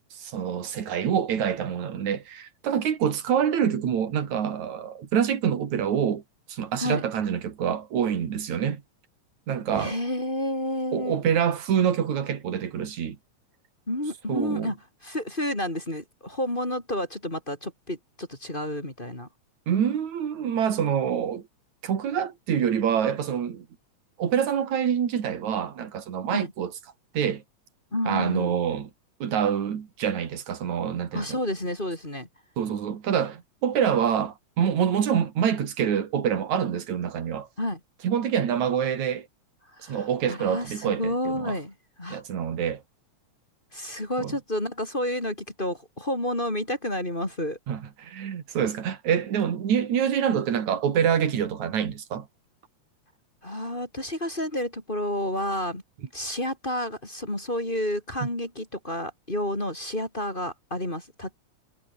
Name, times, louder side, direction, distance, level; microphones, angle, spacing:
voice 1, 0.1-6.2 6.5-8.8 9.5-10.0 10.9-13.2 14.3-14.7 19.7-21.4 21.8-23.7 24.2-26.7 27.1-27.4 28.1-28.9 29.2-31.4 32.6-37.5 38.0-39.3 39.9-41.6 42.1-42.8 44.2-44.4 47.7-52.3 58.2-58.3, right 8 dB, 75° right, 3.7 m, -26 dB
voice 2, 9.8-11.2 13.9-14.8 15.0-19.3 26.3-26.5 27.9-28.5 31.1-32.3 37.6-37.8 39.8-42.2 43.7-47.6 53.4-55.8 56.1-61.3, left 1 dB, 15° left, 3.8 m, -30 dB
omnidirectional pair, 3.3 m